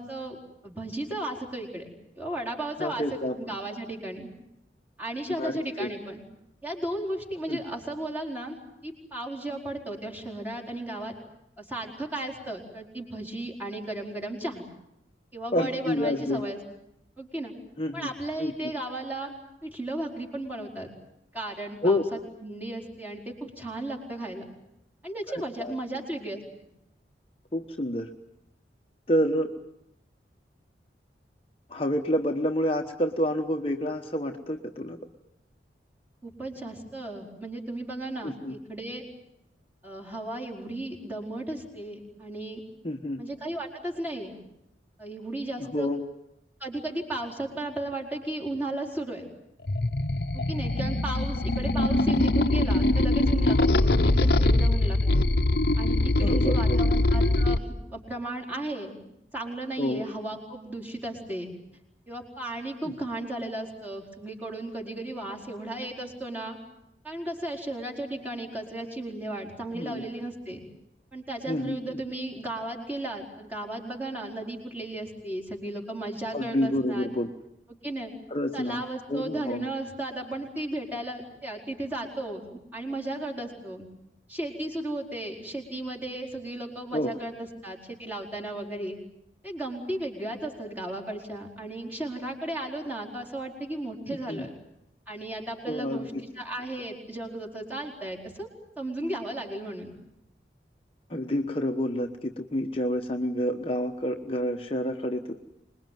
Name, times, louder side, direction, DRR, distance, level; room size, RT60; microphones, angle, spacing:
voice 1, 0.0-4.3 5.0-6.2 6.6-11.1 11.6-14.6 15.3-16.6 17.2-17.5 17.9-19.3 19.6-20.9 21.3-22.0 22.4-24.4 25.0-26.4 36.2-39.1 39.8-42.6 43.2-44.3 45.0-45.9 46.6-49.3 50.3-55.3 55.8-59.0 59.3-61.5 62.1-66.6 67.0-70.6 71.1-77.1 77.7-78.1 78.5-82.4 82.7-83.9 84.3-89.0 89.4-94.5 95.1-98.5 98.8-99.9, right 1 dB, 10° right, -2 dB, 4.5 m, -35 dB
voice 2, 2.8-3.5 5.4-5.9 7.5-7.6 15.5-16.4 17.8-18.1 18.4-18.5 21.8-22.0 25.6-25.7 27.5-28.1 29.1-29.5 31.7-35.0 38.2-38.5 42.8-43.2 45.6-46.0 56.2-56.9 59.8-60.0 62.8-62.9 69.7-70.0 71.5-72.0 76.3-77.3 78.3-78.8 79.1-79.7 86.9-87.1 94.3-94.5 95.6-96.2 101.1-105.4, left 1 dB, 30° left, 3 dB, 1.2 m, -28 dB
sound 1, 49.7-57.6, left 2 dB, 60° left, 1.0 m, -23 dB
26.0 x 21.5 x 9.3 m, 0.81 s
head